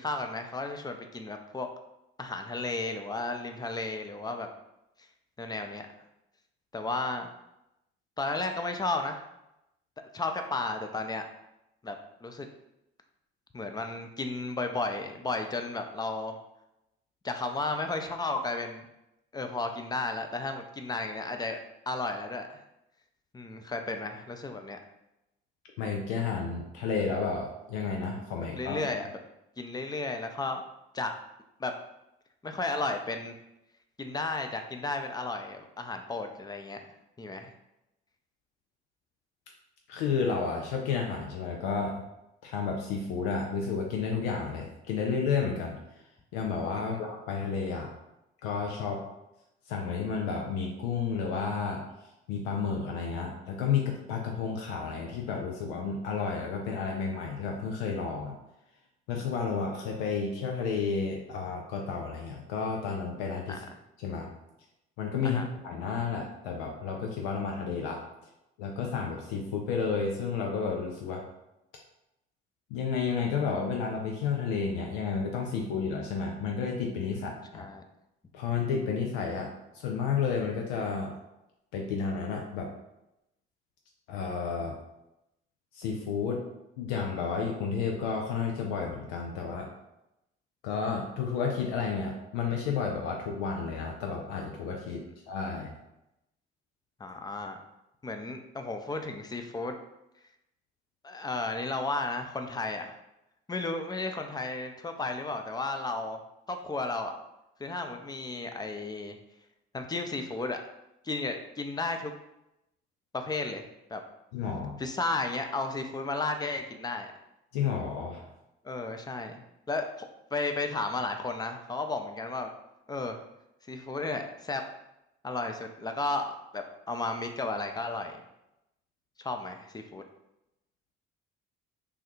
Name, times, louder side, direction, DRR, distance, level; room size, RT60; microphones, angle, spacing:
voice 1, 0.0-1.7 2.2-4.5 5.4-5.9 6.7-7.3 8.2-9.2 10.1-11.2 11.8-12.5 13.5-16.4 17.2-18.8 19.3-21.6 21.9-22.6 23.3-24.8 28.6-29.2 29.6-30.6 30.9-31.1 31.6-31.7 32.4-33.4 34.0-36.8 37.2-37.5 46.8-47.0 63.5-63.6 65.2-65.5 77.1-77.3 77.5-77.8 97.0-97.6 98.0-99.8 101.0-102.9 103.5-106.2 106.5-107.1 107.6-109.2 109.7-110.6 111.0-112.1 113.1-113.7 113.9-114.0 114.8-117.1 118.6-119.4 119.7-122.5 122.9-123.2 123.7-124.6 125.2-128.2 129.2-130.0, left 3 dB, 15° left, 6 dB, 0.4 m, -33 dB
voice 2, 25.8-28.9 39.9-42.0 42.4-45.8 46.3-47.9 48.4-49.1 49.7-51.9 52.3-58.4 59.1-63.7 64.0-64.3 65.0-68.0 68.6-71.3 72.7-77.6 78.3-81.1 81.7-82.7 84.1-84.8 85.7-86.4 86.8-89.7 90.6-95.0 95.3-95.7 114.3-114.8 117.5-118.2, left 5 dB, 75° left, 1 dB, 0.5 m, -31 dB
3.3 x 2.3 x 3.0 m, 0.88 s
hypercardioid pair, 45°, 30 cm